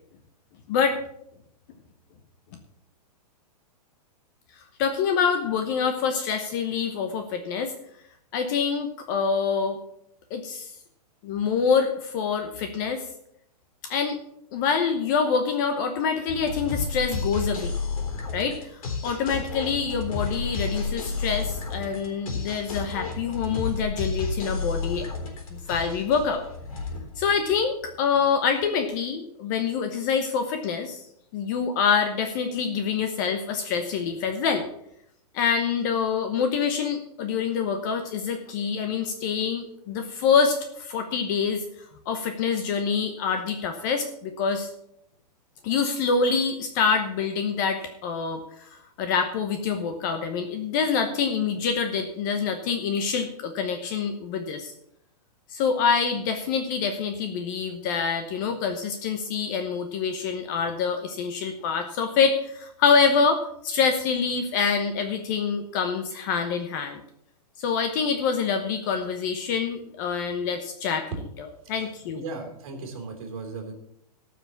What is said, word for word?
But talking about working out for stress relief or for fitness, I think uh, it's more for fitness. And while you're working out, automatically, I think the stress goes away, right? Automatically, your body reduces stress, and there's a happy hormone that generates in our body while we work out. So I think uh, ultimately, when you exercise for fitness, you are definitely giving yourself a stress relief as well. And uh, motivation during the workouts is the key. I mean, staying the first forty days of fitness journey are the toughest, because you slowly start building that uh, rapport with your workout. I mean, it, there's nothing immediate, or there- there's nothing initial c- connection with this. So I definitely, definitely believe that, you know, consistency and motivation are the essential parts of it. However, stress relief and everything comes hand in hand. So I think it was a lovely conversation, uh, and let's chat later. Thank you. Yeah, thank you so much. It was a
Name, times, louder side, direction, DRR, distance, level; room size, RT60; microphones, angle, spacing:
voice 1, 4.8-7.7 8.3-9.8 10.3-10.7 11.2-13.0 13.9-14.2 14.5-17.7 18.3-25.0 25.5-26.4 27.2-31.0 31.3-34.7 35.3-41.6 42.1-44.7 45.6-48.4 49.0-54.7 55.5-67.0 67.6-71.1 71.4-72.2, left 6 dB, 30° left, 6 dB, 0.9 m, -26 dB
sound 1, 16.3-27.9, left 4 dB, 60° left, 3.5 m, -32 dB
voice 2, 72.1-73.7, right 3 dB, 40° right, 1 dB, 3.3 m, -36 dB
14.0 x 5.9 x 7.0 m, 0.74 s
hypercardioid pair, 170°, 20 cm